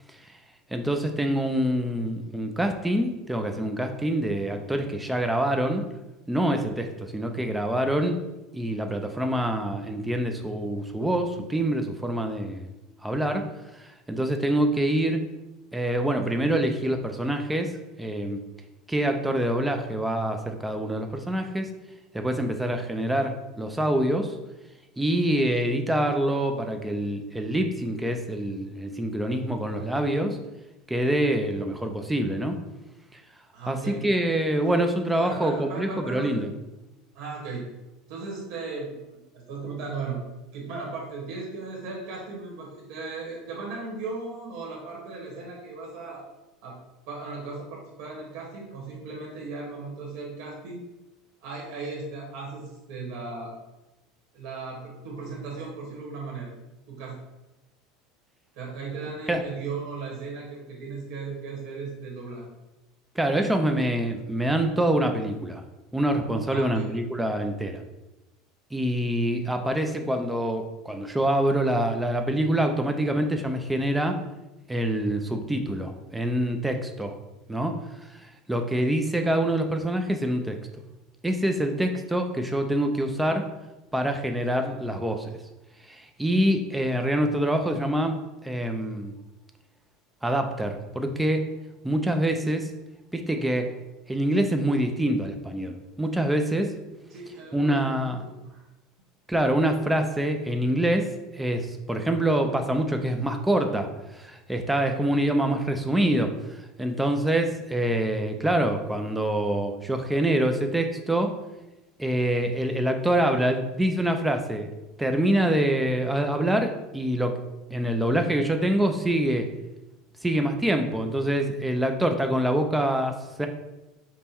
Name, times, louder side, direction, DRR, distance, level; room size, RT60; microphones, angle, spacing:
voice 1, 0.7-5.8 6.3-8.2 8.5-12.7 13.0-13.4 13.7-15.2 15.7-17.7 18.0-18.4 18.9-21.7 22.1-24.4 25.0-30.4 30.9-32.6 33.1-33.2 33.7-36.5 59.3-59.4 63.2-65.6 65.9-67.8 68.7-74.2 74.7-77.2 77.5-80.6 81.2-83.5 83.9-85.4 85.9-89.1 90.2-91.5 91.8-92.7 93.1-93.7 94.1-96.7 97.5-98.2 99.3-106.3 106.8-111.3 112.0-114.7 115.0-117.4 117.7-119.5 120.2-123.5, right 1 dB, 5° right, 5 dB, 0.3 m, -25 dB
voice 2, 33.5-34.1 34.5-34.7 35.1-36.4 37.1-37.6 38.1-40.2 40.5-46.2 46.6-46.8 47.1-50.8 51.4-53.6 54.3-56.5 56.9-57.2 58.5-62.4 66.5-66.9 97.1-97.8 98.2-98.6 121.6-121.7, right 4 dB, 60° right, -2 dB, 1.2 m, -37 dB
5.3 x 2.1 x 4.3 m, 1.0 s
cardioid pair, 175°, 0 cm